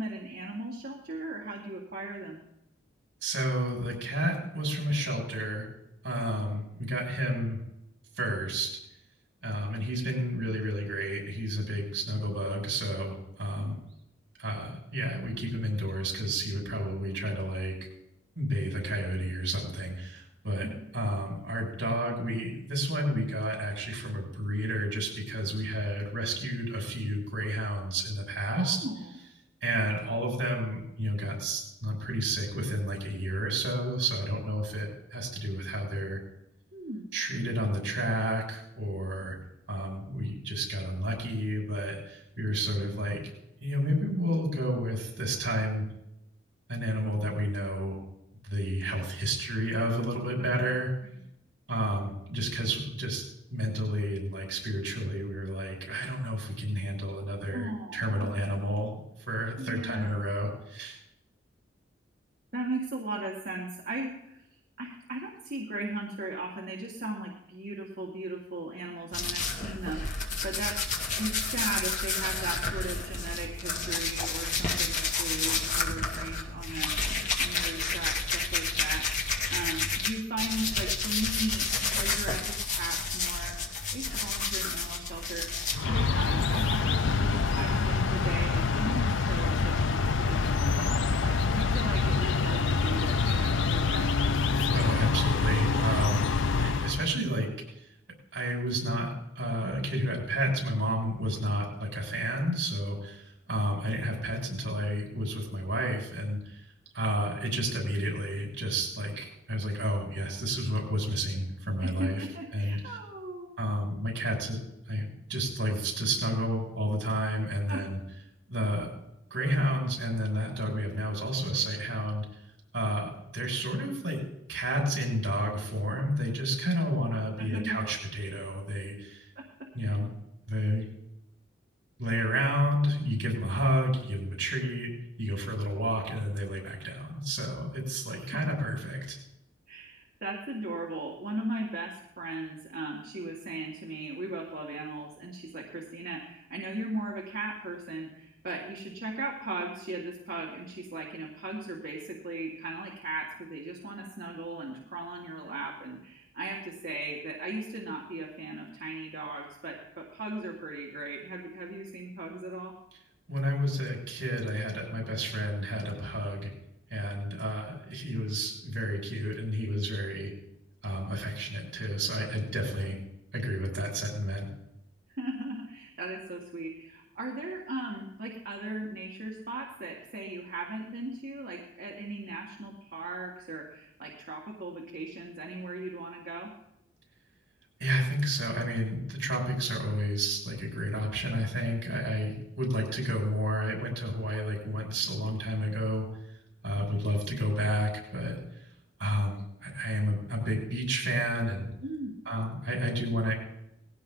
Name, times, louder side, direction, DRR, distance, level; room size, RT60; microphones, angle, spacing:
voice 1, 0.0-2.4 13.5-13.7 20.5-20.7 28.6-29.1 36.7-37.1 50.4-50.8 57.5-58.3 59.6-60.2 62.5-64.4 64.8-70.8 71.2-79.0 79.5-85.5 85.9-94.1 111.8-113.5 117.7-117.8 127.4-127.8 128.9-129.0 129.4-129.5 129.9-130.0 138.1-138.4 139.7-162.7 175.1-186.5 201.8-202.1, right 2 dB, 55° right, -2 dB, 2.0 m, -37 dB
voice 2, 3.2-5.7 6.0-7.6 8.1-8.8 9.4-13.8 14.4-17.8 18.4-20.7 20.9-28.8 29.6-36.2 37.1-39.4 39.7-43.2 43.6-45.8 46.7-48.0 48.4-50.9 51.7-53.2 53.5-61.0 94.7-96.2 96.6-97.5 98.3-106.6 106.9-112.2 112.5-112.8 113.6-114.6 114.9-118.0 118.5-118.9 119.3-122.3 122.7-124.2 124.5-129.3 129.7-130.1 130.5-130.9 132.0-134.9 135.2-139.2 163.3-166.5 166.9-170.3 170.8-173.0 173.3-174.5 187.8-196.1 196.6-198.4 199.0-201.7 202.2-203.3, equal, 75° right, -1 dB, 6.6 m, -31 dB
sound 1, 69.1-80.1 80.4-85.8, left 4 dB, 45° left, 1.9 m, -31 dB
sound 2, 85.7-97.1, left 4 dB, 75° left, 0.6 m, -26 dB
20.0 x 16.5 x 4.0 m, 0.82 s
head